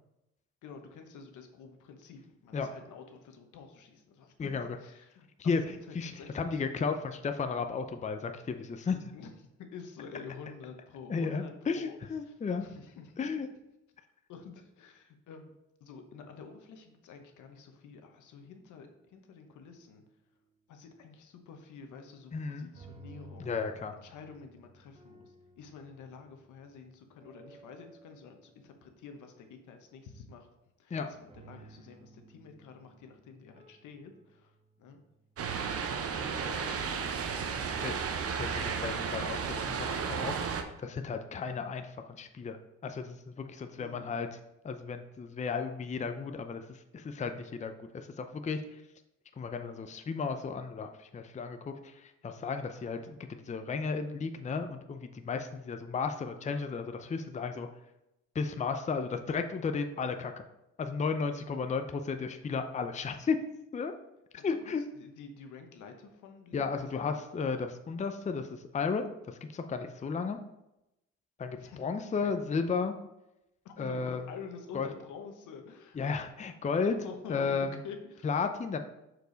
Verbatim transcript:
Genau, du kennst ja so das grobe Prinzip. Man Ja, ist halt ein Auto und versucht ein Tor zu schießen. Das war's. ja, genau. genau. Aber Hier, hier geht's halt hier, um das haben die Ergebnis. geklaut von Stefan Raab Autoball, sag ich dir, wie es ist. Ist so, ey, hundert Pro, Ja. hundert Pro. Ja. Und ähm, so in, an der Oberfläche gibt es eigentlich gar nicht so viel, aber so hinter, hinter den Kulissen passiert eigentlich super viel, weißt du, so Mhm. Ja, Positionierung, ja, klar. Entscheidungen, die man treffen muss. Ist man in der Lage, vorhersehen zu können oder nicht vorhersehen zu können, sondern zu interpretieren, was der Gegner als nächstes macht? Ja. Ist man in der Lage zu sehen, was der Teammate gerade macht, je nachdem, wie er halt steht? Ne? Das sind halt keine einfachen Spiele. Also das ist wirklich so, als wäre man Mhm. halt, also wenn, das wäre ja irgendwie jeder gut, aber das ist, es ist halt nicht jeder gut. Es ist auch wirklich, ich gucke mir gerne so Streamer so an, oder habe ich mir halt viel angeguckt, die auch sagen, dass sie halt, es gibt ja diese Ränge in League, ne? Und irgendwie die meisten, die da so Master oder Challenger sind, also das höchste, sagen so bis Master, also das direkt unter denen alle Kacke. Also neunundneunzig Komma neun Prozent der Spieler alle scheiße. Kannst du kurz die, die, die Ranked-Leiter von Ja, League also du sagen? hast äh, das unterste, das ist Iron, das gibt's noch gar nicht so lange. Dann gibt's Bronze, Silber, Oh mein Gott, ähm, Iron ist unter Gold, Bronze. ja, ja, Gold, ähm, Okay. Platin, dann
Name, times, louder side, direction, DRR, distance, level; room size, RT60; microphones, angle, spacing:
voice 1, 0.6-4.5 4.8-6.6 9.1-9.3 9.6-12.0 12.2-13.3 14.3-15.5 15.8-20.0 20.7-23.5 24.0-30.5 30.8-34.5 34.8-35.0 35.8-37.1 37.4-38.0 43.8-44.2 55.5-55.7 64.4-64.6 64.9-67.2 71.6-71.9 72.2-72.5 73.6-76.0 76.9-78.3, left 5 dB, 80° left, 5 dB, 1.0 m, -49 dB
voice 2, 4.4-4.8 5.4-5.6 5.9-9.1 11.1-12.6 13.2-13.5 22.3-22.7 23.4-23.9 30.9-31.1 37.8-38.0 38.4-40.4 40.8-44.3 44.6-48.6 49.4-53.2 53.5-57.7 58.3-60.3 60.8-63.4 63.7-63.9 64.3-64.8 66.5-70.4 71.4-73.0 73.8-74.2 74.7-74.9 76.0-76.9 77.3-77.8 78.2-78.8, left 5 dB, 25° left, 7 dB, 0.5 m, -34 dB
sound 1, 19.4-20.1 22.7-28.6 31.3-36.9, right 2 dB, 20° right, 0.7 m, -57 dB
sound 2, 35.4-40.6, right 6 dB, 50° right, 0.8 m, -33 dB
6.8 x 4.6 x 3.9 m, 0.89 s
cardioid pair, 90°, 30 cm